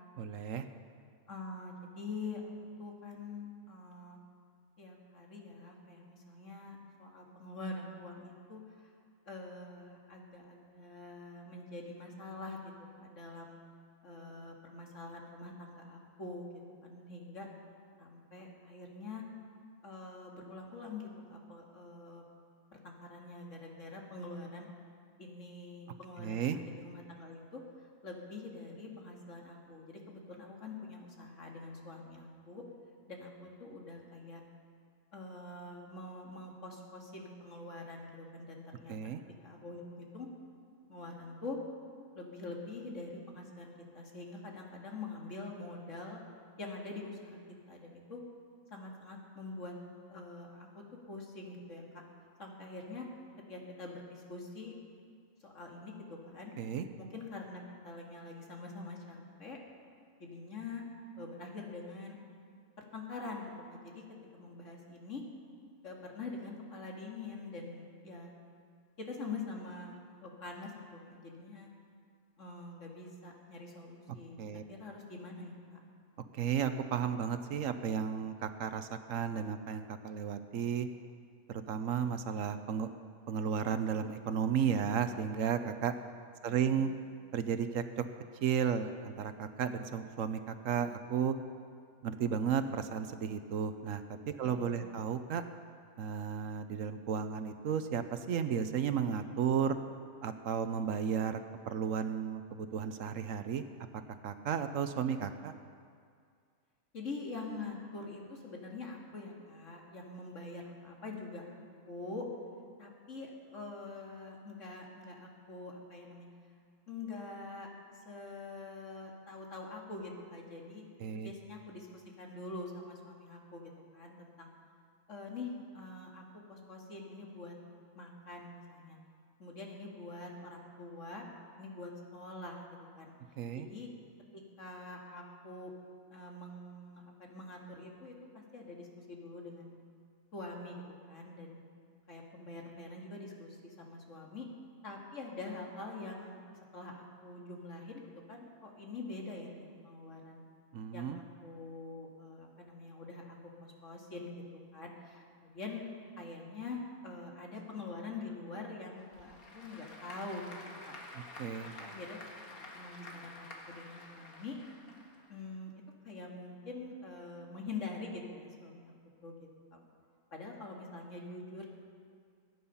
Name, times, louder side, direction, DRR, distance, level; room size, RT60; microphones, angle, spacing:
voice 1, 0.2-0.6 26.2-26.6 38.9-39.2 56.6-56.9 74.4-74.6 76.3-80.9 81.5-82.9 83.3-85.9 86.4-86.9 87.3-88.0 88.4-91.3 92.0-95.4 96.0-99.8 100.2-101.4 101.7-103.6 104.2-105.5 121.0-121.3 133.4-133.7 150.7-151.2 161.1-161.7, right 7 dB, 70° right, 9 dB, 1.1 m, -33 dB
voice 2, 1.3-2.5 2.8-4.2 4.8-8.9 9.3-13.6 14.0-17.5 18.0-19.2 19.8-22.2 22.7-24.7 25.2-32.6 33.1-34.4 35.1-39.0 39.4-40.3 40.9-41.6 42.2-46.2 46.6-47.4 47.7-48.2 48.7-49.7 50.1-52.0 52.4-53.1 53.5-54.8 55.4-56.5 57.0-59.6 60.2-60.8 61.1-62.2 62.9-64.0 64.4-65.2 65.8-68.3 69.0-71.7 72.4-75.8 86.5-86.9 94.4-95.0 106.9-112.3 112.8-116.3 116.9-117.7 118.1-120.9 121.1-124.5 125.1-126.2 126.5-127.6 128.0-129.0 129.4-131.2 131.6-133.1 133.5-133.9 134.3-135.7 136.1-138.1 138.5-139.8 140.3-140.8 141.0-141.6 142.1-144.5 144.8-146.4 146.7-148.0 148.3-150.4 150.9-155.8 156.2-160.6 160.9-161.0 161.5-162.2 162.5-164.6 165.3-165.7 166.0-168.9 169.2-169.8 170.3-171.7, left 3 dB, 60° left, -1 dB, 2.4 m, -45 dB
Applause / Crowd, 159.0-165.5, left 2 dB, 85° left, 2.2 m, -50 dB
21.0 x 9.5 x 5.6 m, 2.1 s
omnidirectional pair, 1.5 m